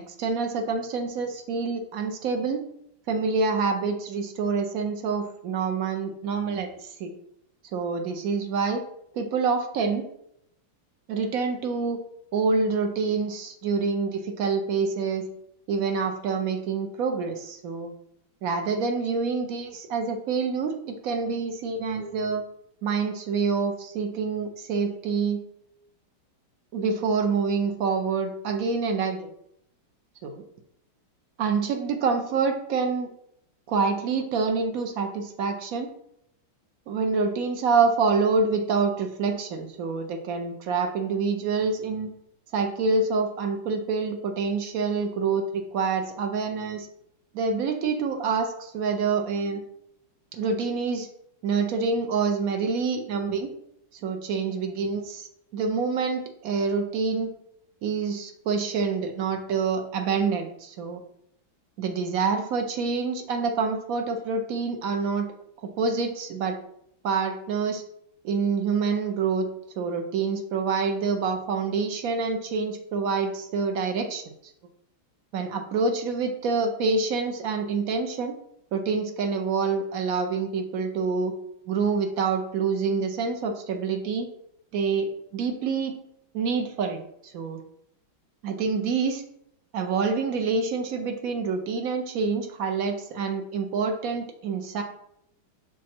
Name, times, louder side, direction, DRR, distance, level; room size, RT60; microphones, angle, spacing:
voice 1, 0.0-2.6 3.1-6.7 7.0-7.1 7.7-8.8 9.1-10.0 11.1-12.0 12.3-15.2 15.7-17.9 18.4-22.4 22.8-25.4 26.7-29.3 30.2-30.4 31.4-33.1 33.7-35.9 36.9-42.1 42.5-46.9 47.3-49.6 50.3-51.1 51.4-53.5 54.0-55.3 55.5-57.3 57.8-61.0 61.8-65.3 65.6-66.6 67.0-67.8 68.2-69.5 69.8-74.3 75.3-78.3 78.7-81.3 81.7-84.3 84.7-85.9 86.3-87.6 88.4-89.2 89.7-94.8, right 4 dB, 80° right, 4 dB, 0.7 m, -27 dB
6.0 x 4.4 x 4.3 m, 0.74 s
omnidirectional pair, 2.4 m